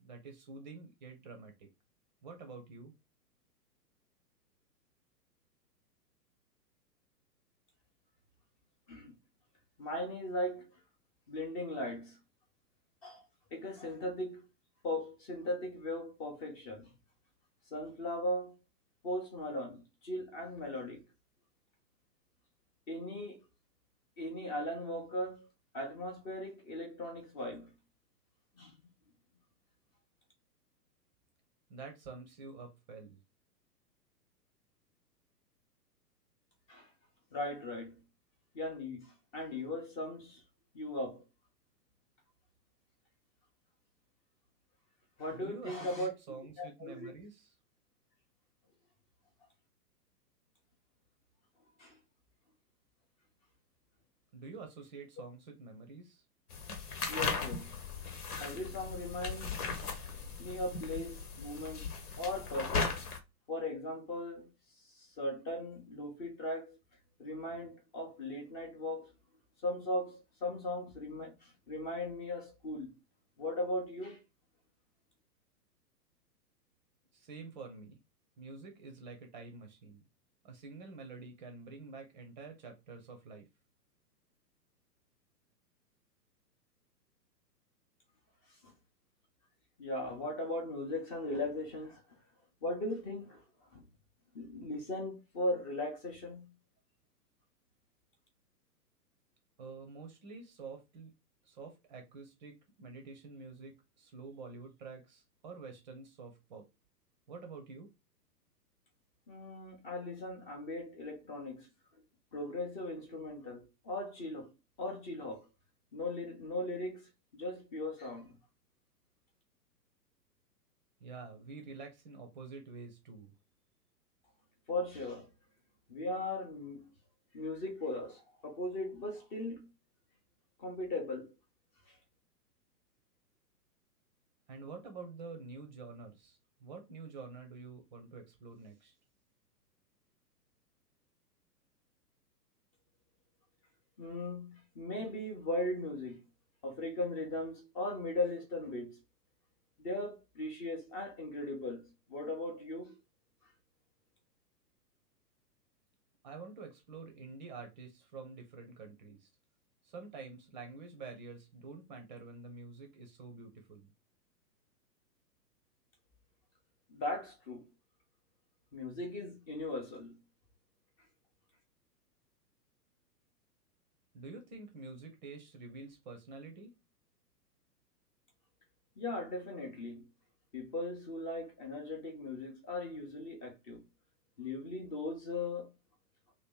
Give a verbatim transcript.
that is soothing yet dramatic. What about you? Mine is like blinding lights. Take a synthetic per- synthetic wave perfection. Sunflower, post Malone, chill and melodic. Any any Alan Walker, atmospheric electronics vibe. That sums you up well. Right, right. Yeah, and you- and yours sums you up. What Do do you you think associate about songs with music? memories? Do you associate songs with memories? Yes, yes. Every song reminds me of place, moment, or person. For example, certain lofi tracks remind of late night walks. Some songs, some songs remind remind me of school. What about you? Same for me. Music is like a time machine. A single melody can bring back entire chapters of life. Yeah. What about music and relaxations? What do you think? Listen for relaxation. Uh, mostly soft, soft acoustic meditation music, slow Bollywood tracks, or Western soft pop. What about you? Hmm, I listen ambient electronics, progressive instrumental, or chill or chill hop. No, ly- no lyrics, just pure sound. Yeah, we relax in opposite ways too. For sure, we are m- music polars, opposite but still compatible. And what about the new genres? What new genre do you want to explore next? Hmm, maybe world music, African rhythms, or Middle Eastern beats. They are precious and incredible. What about you? I want to explore indie artists from different countries. Sometimes language barriers don't matter when the music is so beautiful. That's true. Music is universal. Do you think music taste reveals personality? Yeah, definitely. People who like energetic music are usually active. Lively, those uh,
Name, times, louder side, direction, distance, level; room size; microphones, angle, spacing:
voice 1, 0.0-1.7 2.2-2.9 31.7-33.2 45.3-47.5 54.3-56.2 77.1-78.0 78.4-80.0 80.4-83.5 99.6-101.1 101.4-106.7 107.3-107.9 121.0-123.3 134.5-138.9 156.2-159.3 159.8-163.9 174.1-176.7, right 4 dB, 30° right, 0.6 m, -48 dB
voice 2, 9.8-10.8 11.3-12.2 13.0-13.2 13.5-14.4 14.8-16.9 17.7-18.6 19.0-21.0 22.9-23.4 24.2-25.5 25.7-27.7 28.6-28.8 36.7-36.9 37.3-38.0 38.5-40.4 40.7-41.2 45.2-46.1 46.6-47.1 51.8-52.0 57.1-57.7 58.4-59.7 60.4-61.9 62.2-62.9 63.5-64.5 64.8-66.8 67.2-69.1 69.6-73.0 73.4-74.2 88.6-88.7 89.8-92.0 92.6-93.8 94.3-96.5 109.3-111.7 112.3-114.5 114.8-115.5 115.9-118.3 124.7-125.3 125.9-126.9 127.3-129.7 130.6-131.3 131.9-132.0 144.0-146.3 146.6-149.0 149.8-153.0 166.9-167.7 168.7-170.2 179.0-180.1 180.5-183.8 184.4-185.7, left 1 dB, 20° left, 0.7 m, -38 dB
sound 1, 56.5-63.2, left 4 dB, 65° left, 1.1 m, -37 dB
2.8 x 2.6 x 3.7 m
figure-of-eight pair, 120°, 49 cm